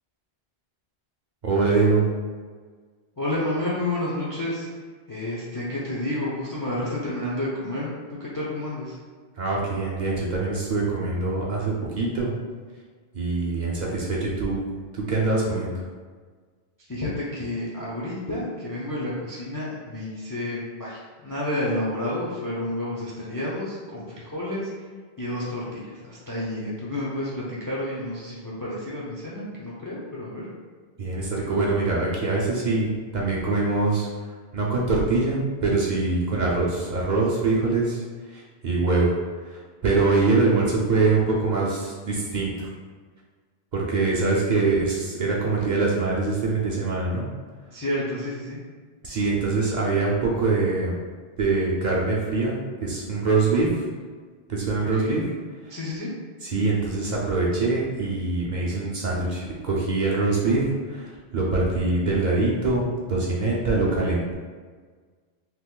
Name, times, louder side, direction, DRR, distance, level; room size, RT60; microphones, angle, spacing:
voice 1, 1.4-2.1 9.4-12.3 13.1-14.7 14.9-15.8 31.0-34.1 34.5-38.0 38.3-39.1 39.4-42.7 43.7-47.3 49.0-51.0 51.4-53.9 54.5-55.2 55.6-55.7 56.4-64.3, right 3 dB, 55° right, -4 dB, 0.6 m, -24 dB
voice 2, 3.2-4.7 5.1-7.9 8.2-9.0 16.9-24.7 25.2-30.5 47.7-48.6 55.0-55.2 55.7-56.1, left 1 dB, 35° left, -6 dB, 0.3 m, -30 dB
2.9 x 2.4 x 3.6 m, 1.5 s
omnidirectional pair, 1.1 m